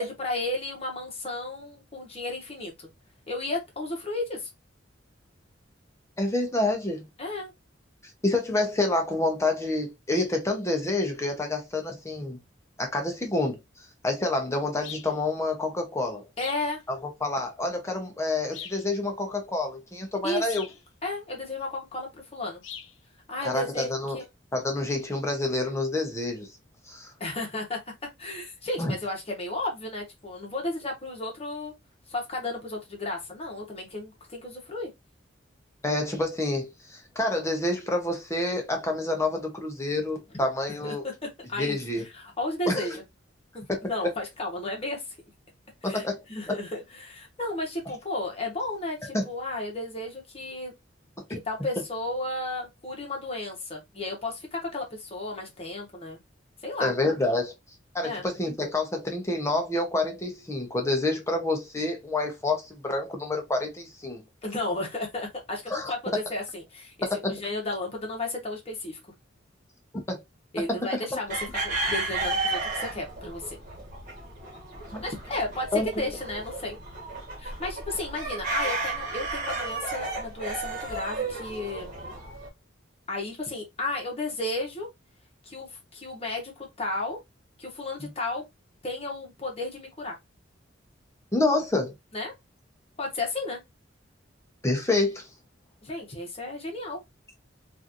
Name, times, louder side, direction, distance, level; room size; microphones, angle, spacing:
voice 1, 0.0-2.9 3.3-4.5 7.2-7.5 16.4-16.8 20.2-20.4 21.0-22.6 23.3-24.2 27.2-27.8 28.2-31.7 32.1-34.9 40.8-41.1 41.5-41.8 42.1-43.0 43.5-45.0 45.8-50.7 51.3-56.2 56.6-56.9 58.0-58.2 64.4-69.0 70.5-71.3 71.6-73.6 75.0-76.7 77.4-82.0 83.1-84.9 85.4-87.2 87.6-88.4 88.8-90.2 92.1-92.3 93.0-93.6 95.8-97.0, left 2 dB, 30° left, 1.1 m, -33 dB
voice 2, 6.2-7.0 8.2-12.4 12.8-13.6 14.0-16.2 16.9-20.7 23.4-24.2 24.5-26.5 26.9-27.1 28.8-28.9 35.8-41.0 41.6-42.0 42.6-43.0 43.7-43.9 45.8-46.2 46.5-46.6 49.1-49.2 51.3-51.4 56.8-57.5 57.9-64.2 65.7-65.9 67.0-67.4 70.1-70.2 70.6-71.0 74.9-75.0 75.7-76.1 88.0-88.1 91.3-91.9 94.6-95.3, left 2 dB, 15° left, 0.7 m, -28 dB
sound 1, 14.8-15.1 16.4-16.7 18.5-18.9 20.5-20.8 22.6-22.9, left 9 dB, 75° left, 0.5 m, -41 dB
sound 2, 71.3-82.5, right 3 dB, 45° right, 1.3 m, -33 dB
3.0 x 2.6 x 2.5 m
head